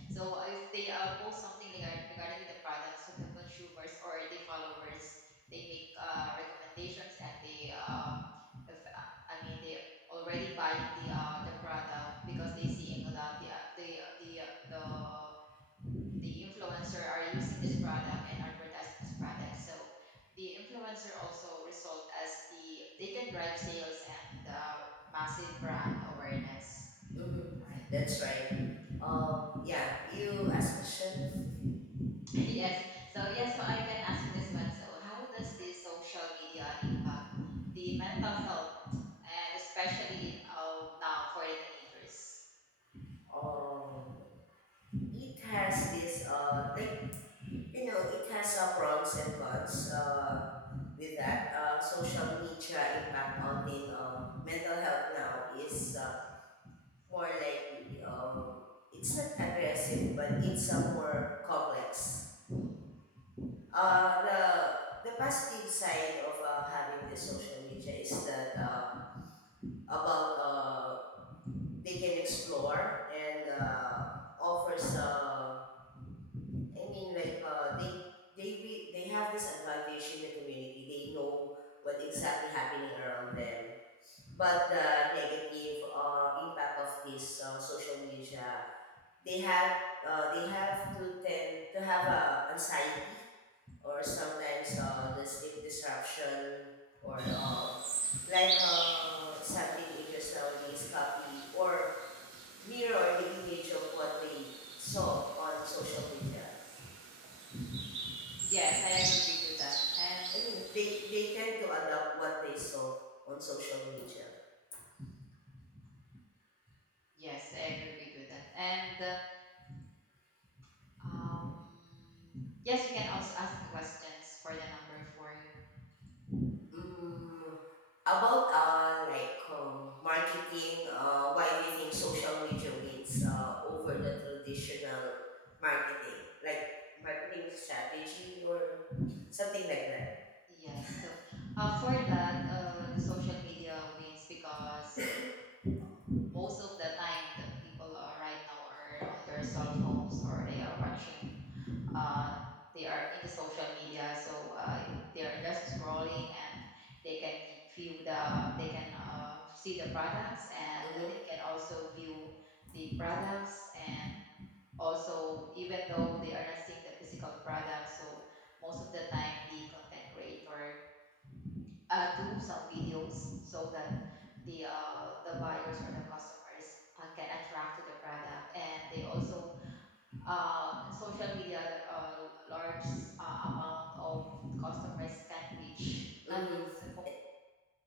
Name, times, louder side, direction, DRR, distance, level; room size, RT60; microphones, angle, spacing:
voice 1, 0.0-5.1 5.5-8.2 8.5-9.8 10.1-15.3 15.8-28.2 28.5-29.3 29.5-29.7 30.1-30.7 31.1-42.4 42.9-43.1 43.4-43.5 44.9-46.0 46.5-47.1 47.4-47.7 49.3-50.0 50.3-50.9 51.2-51.3 52.0-52.3 53.3-53.8 54.1-54.4 55.8-56.1 58.1-58.5 59.0-61.3 62.1-62.9 63.4-63.6 63.9-64.0 67.0-67.4 67.7-68.0 68.5-69.2 69.6-69.8 71.3-72.0 72.6-72.7 73.6-74.2 74.9-75.0 75.9-76.7 77.7-77.9 83.3-83.4 84.3-84.4 90.7-91.0 92.0-92.1 94.7-95.1 97.0-97.6 98.1-98.2 104.8-105.2 105.9-106.3 106.8-106.9 107.5-110.6 115.0-115.3 115.8-116.0 117.2-119.2 119.7-119.8 121.0-125.5 125.7-126.5 132.1-132.2 132.5-132.6 133.1-133.5 133.8-134.1 134.5-134.6 138.9-139.1 140.5-145.0 145.6-145.8 146.0-152.4 152.7-164.5 164.7-170.7 171.2-171.6 171.9-179.8 180.1-186.4 186.8-187.1, equal, 10° right, -7 dB, 0.5 m, -41 dB
voice 2, 27.9-28.4 29.0-29.4 29.6-30.6 30.8-31.2 43.3-44.2 45.1-46.9 47.7-50.4 51.0-56.1 57.1-58.6 59.0-62.2 63.7-64.8 65.0-68.9 69.9-71.0 71.8-74.0 74.4-75.6 76.8-77.9 78.4-83.7 84.0-88.6 89.2-89.7 90.0-93.2 93.8-95.3 95.6-96.7 97.0-97.7 98.3-101.9 102.6-104.5 104.8-106.5 110.3-112.9 113.2-114.3 126.7-127.5 128.1-135.2 135.6-136.6 137.0-138.8 139.5-140.0 140.8-141.0 145.0-145.3 160.8-161.1 186.3-186.7 187.0-187.1, left 1 dB, 40° left, -6 dB, 0.7 m, -36 dB
sound 1, 97.2-111.4, right 4 dB, 60° right, 0.3 m, -39 dB
2.5 x 2.1 x 2.7 m, 1.2 s
head